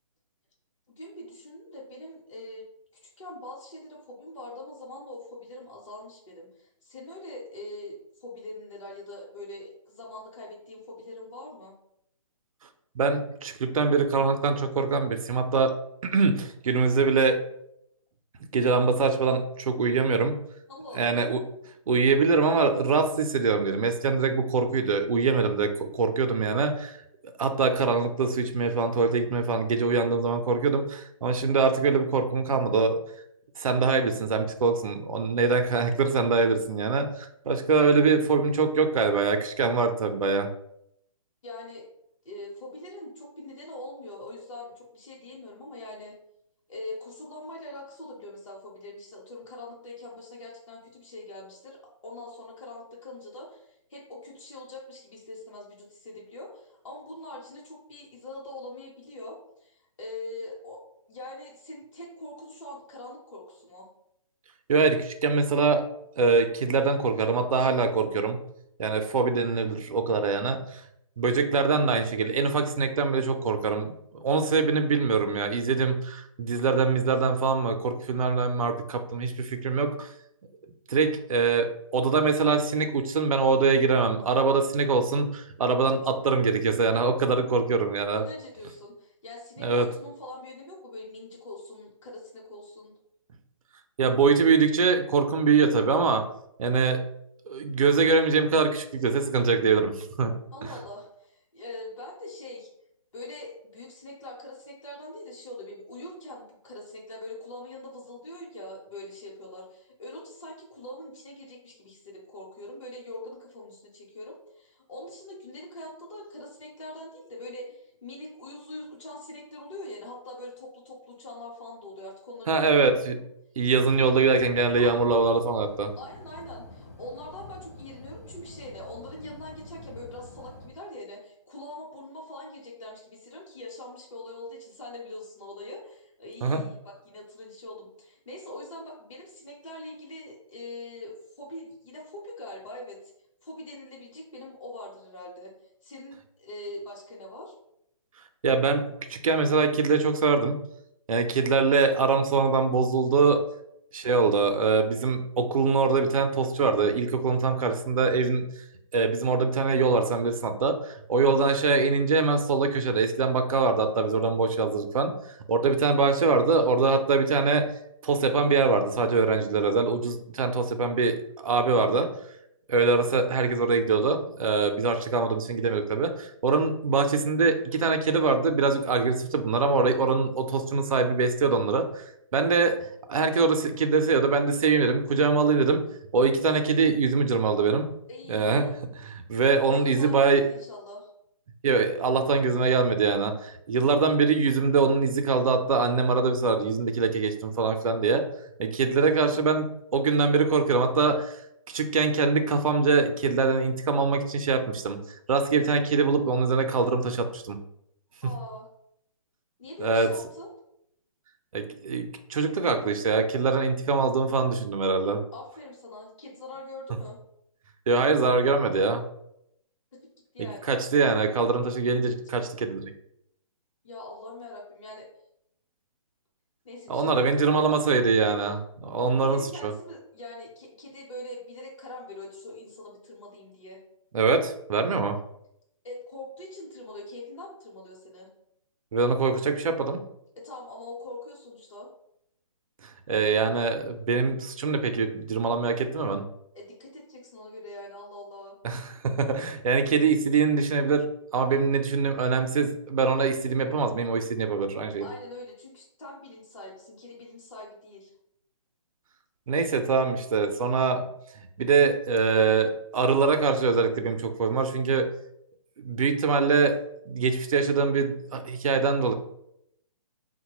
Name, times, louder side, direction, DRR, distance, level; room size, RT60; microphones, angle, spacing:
voice 1, 0.9-2.7 3.0-11.7 20.7-21.2 41.4-41.9 42.2-46.2 46.7-60.8 61.1-63.9 88.1-92.9 100.5-102.7 103.1-122.8 124.8-125.0 126.0-143.0 143.4-147.5 188.1-188.8 189.7-191.1 208.2-208.7 209.6-210.5 215.3-217.2 219.9-220.7 223.8-225.1 226.6-227.6 229.0-233.8 235.8-238.3 240.4-241.9 246.5-248.6 255.0-258.1, left 1 dB, 60° left, -3 dB, 0.9 m, -42 dB
voice 2, 13.0-15.8 16.0-17.4 18.5-20.4 20.9-21.4 21.9-27.0 27.4-33.0 33.6-40.5 64.7-65.9 66.2-68.4 68.8-70.8 71.2-80.1 80.9-88.2 89.6-89.9 94.0-96.3 96.6-97.0 97.5-100.3 122.5-123.2 123.6-125.9 136.4-136.6 148.4-150.6 151.1-153.4 153.9-158.5 158.9-165.1 165.5-167.7 168.0-172.1 172.7-182.0 182.3-182.8 183.1-185.8 186.1-187.9 188.3-188.7 189.0-190.4 191.6-198.2 198.6-201.4 201.7-205.0 205.3-207.6 208.2-208.3 209.8-210.1 211.5-215.2 217.9-219.0 220.4-222.9 226.9-229.7 234.1-235.2 238.9-240.0 243.1-246.2 248.6-251.1 251.3-255.0 259.5-261.0 261.6-265.1 265.8-266.8 267.1-269.1, right 4 dB, 75° right, 7 dB, 0.5 m, -23 dB
sound 1, 123.6-130.7, left 2 dB, 30° left, 0.3 m, -46 dB
3.8 x 2.1 x 2.9 m, 0.76 s
hypercardioid pair, 170°, 18 cm